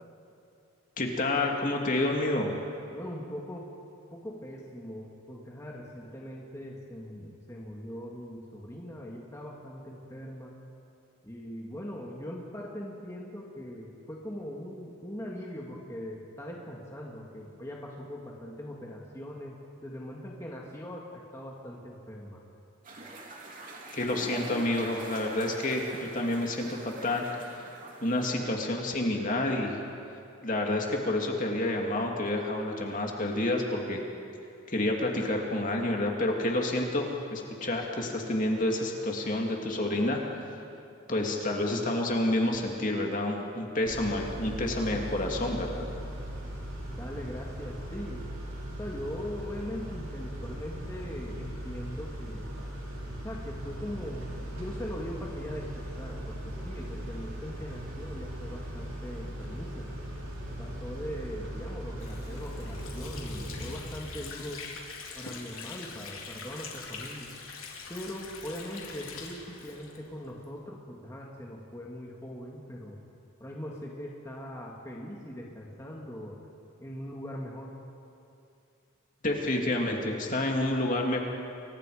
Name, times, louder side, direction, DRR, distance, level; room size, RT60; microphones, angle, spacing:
voice 1, 1.0-2.5 23.9-27.7 28.0-29.8 30.4-34.0 34.7-40.2 41.1-45.9 79.2-81.2, left 1 dB, 40° left, 0 dB, 2.8 m, -29 dB
voice 2, 2.9-3.7 4.1-10.5 11.2-22.4 47.0-48.3 48.8-52.5 53.2-59.9 60.6-64.6 65.2-67.3 67.9-73.0 73.4-76.4 76.8-77.7, equal, 15° left, -3 dB, 2.0 m, -41 dB
sound 1, 22.8-28.3, right 2 dB, 40° right, 3.1 m, -44 dB
Car / Idling / Accelerating revving vroom, 43.8-63.8, equal, 70° right, 5.7 m, -39 dB
Water / Sink (filling or washing), 62.0-70.5, left 5 dB, 85° left, 3.6 m, -44 dB
29.5 x 24.0 x 5.1 m, 2.7 s
head